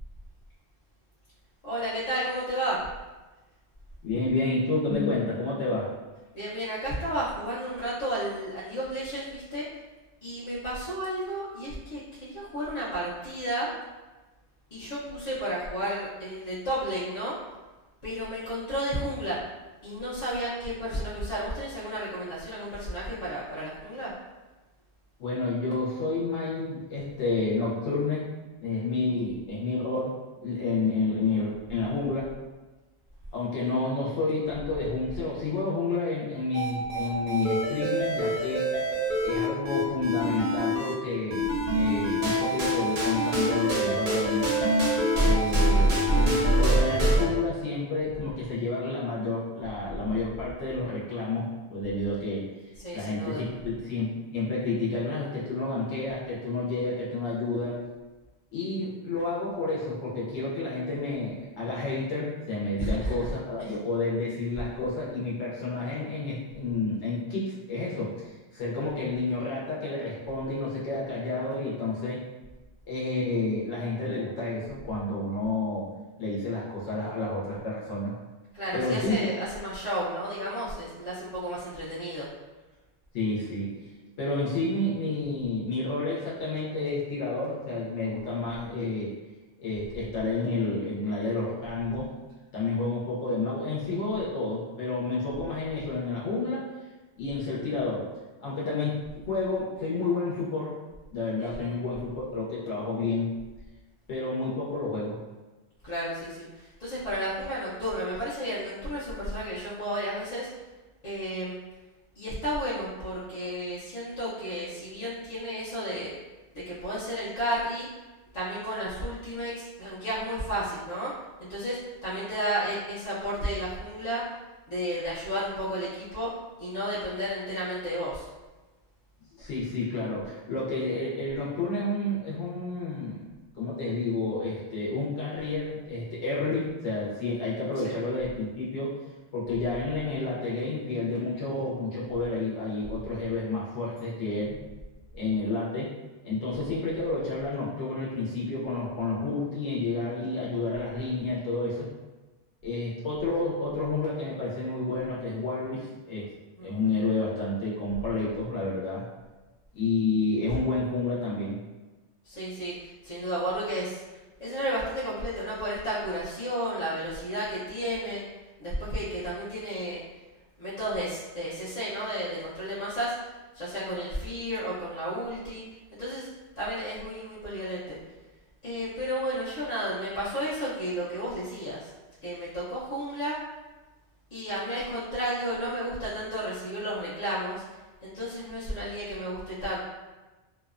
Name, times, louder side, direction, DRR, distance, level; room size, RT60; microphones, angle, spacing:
voice 1, 1.6-2.8 6.3-9.7 10.2-13.7 14.7-17.3 18.0-19.4 19.8-24.1 45.6-45.7 52.7-53.4 62.8-63.3 63.6-63.8 78.5-82.3 88.3-88.4 101.4-101.8 105.8-110.5 111.0-111.6 112.2-116.2 116.5-117.9 118.3-121.1 121.4-124.2 124.7-126.3 126.6-128.3 137.7-138.1 156.6-156.9 162.2-164.0 164.4-168.2 168.6-170.0 170.6-173.1 173.5-175.6 176.0-176.3 176.6-178.0 178.6-181.9 182.2-183.4 184.3-189.8, equal, 50° left, -10 dB, 0.5 m, -32 dB
voice 2, 4.0-5.9 25.2-28.3 28.6-30.2 30.4-32.3 33.3-38.9 39.2-44.5 45.2-57.8 58.5-72.2 72.9-75.9 76.2-78.1 78.7-79.2 83.1-83.7 84.2-89.1 89.6-92.1 92.5-96.6 97.2-98.1 98.4-100.8 101.1-103.3 104.1-105.2 129.4-138.9 139.3-144.6 145.1-145.9 146.2-151.9 152.6-156.3 156.6-159.1 159.8-161.6, left 3 dB, 80° left, -6 dB, 0.9 m, -30 dB
sound 1, 36.5-40.9 41.3-47.3, right 1 dB, 55° right, 0.6 m, -25 dB
2.6 x 2.0 x 2.4 m, 1.2 s
omnidirectional pair, 1.2 m